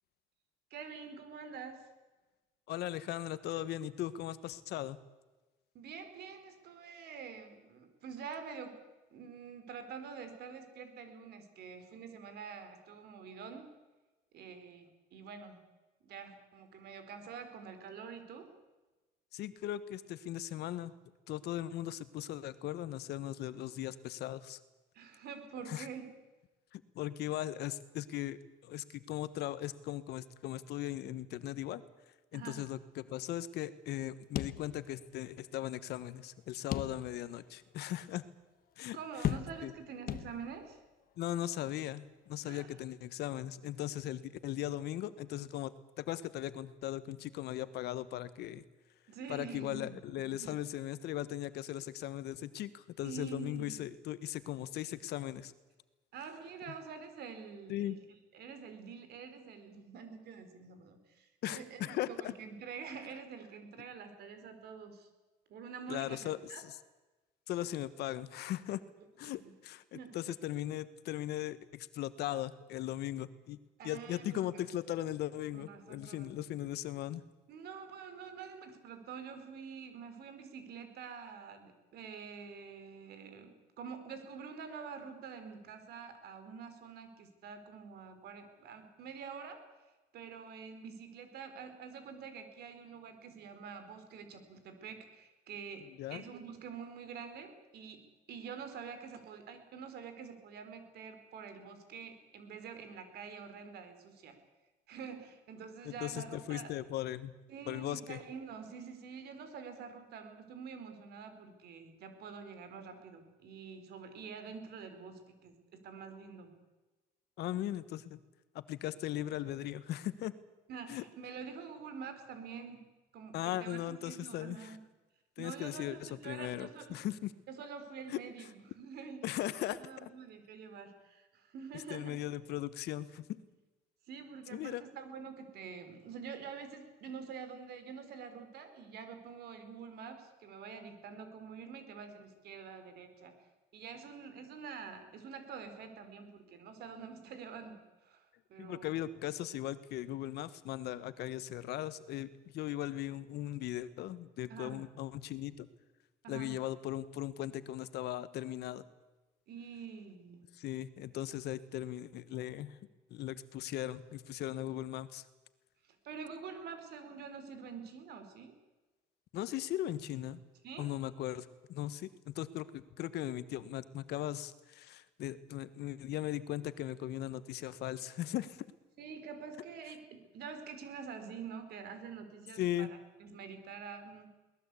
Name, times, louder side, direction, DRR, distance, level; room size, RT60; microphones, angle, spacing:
voice 1, 0.7-1.9 5.7-8.8 9.1-13.7 14.3-15.7 16.0-18.5 24.9-26.1 32.3-32.6 38.9-40.8 42.4-42.8 49.1-50.6 53.0-53.8 56.1-58.0 58.3-65.1 65.5-66.6 69.0-69.5 69.9-70.2 73.8-74.7 75.5-76.5 77.5-89.6 90.1-104.4 104.9-106.7 107.5-116.5 120.7-122.9 123.1-124.8 125.4-127.0 127.5-129.5 129.8-132.2 134.1-143.5 143.7-148.9 154.5-154.8 156.2-156.6 159.5-160.4 165.8-168.5 170.6-170.9 179.0-184.3, right 6 dB, 70° right, 9 dB, 4.4 m, -47 dB
voice 2, 2.7-5.0 19.3-20.9 21.3-24.6 25.7-25.9 26.7-31.8 32.3-38.2 38.8-39.0 39.6-39.7 41.2-48.6 49.3-55.5 57.7-58.0 61.4-62.3 65.9-66.8 67.5-68.8 69.2-73.6 73.8-77.2 96.0-96.2 105.8-107.3 107.7-108.2 117.4-118.2 118.5-120.3 120.9-121.0 123.3-124.7 125.4-127.3 128.1-128.2 129.2-130.1 131.9-133.4 134.5-134.8 148.6-155.7 156.3-158.8 160.6-162.8 163.1-165.2 169.3-170.4 170.8-178.7 182.6-182.9, left 13 dB, 75° left, 15 dB, 1.4 m, -38 dB
sound 1, 34.3-35.2 35.5-35.6 36.7-37.4 37.9-38.0 39.2-39.8 40.1-40.7, left 11 dB, 60° left, 1.1 m, -37 dB
22.5 x 19.5 x 8.5 m, 1.1 s
cardioid pair, 110°, 17 cm